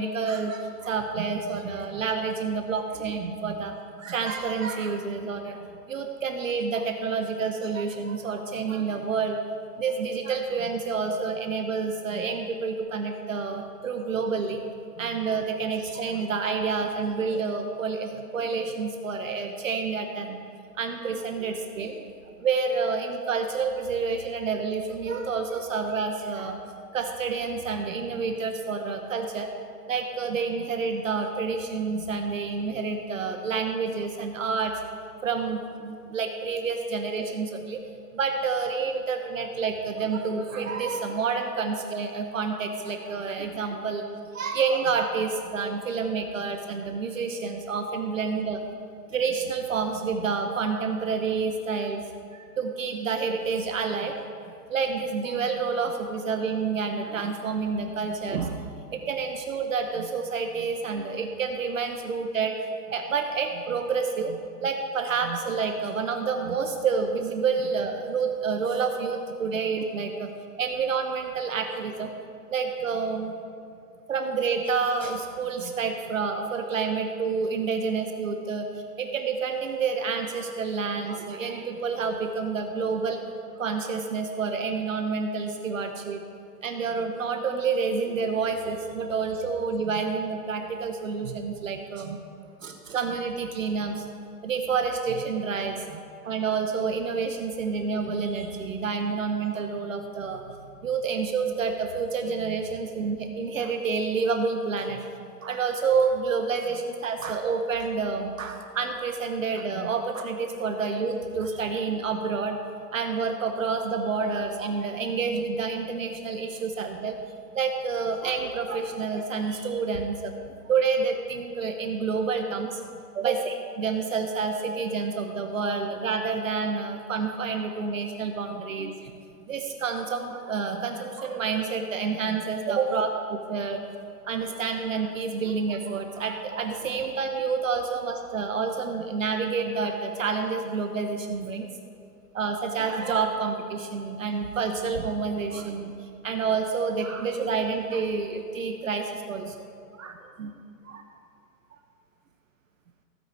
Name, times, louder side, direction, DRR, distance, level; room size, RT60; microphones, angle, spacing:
voice 1, 0.0-9.4 9.7-14.6 15.0-20.4 20.7-26.6 26.9-29.5 29.9-34.7 35.2-37.8 38.1-44.0 44.3-48.6 49.1-52.0 52.3-54.2 54.7-58.6 58.9-62.5 62.9-70.3 70.6-72.1 72.5-73.3 74.1-83.2 83.6-86.2 86.6-92.2 92.6-94.1 94.4-96.0 96.2-105.1 105.4-112.6 112.9-117.2 117.5-122.8 123.1-129.1 129.5-133.8 134.2-141.7 142.3-149.7 150.0-150.5 150.8-151.0, right 5 dB, 50° right, 5 dB, 1.0 m, -28 dB
15.5 x 8.8 x 4.6 m, 2.4 s
hypercardioid pair, 165°, 49 cm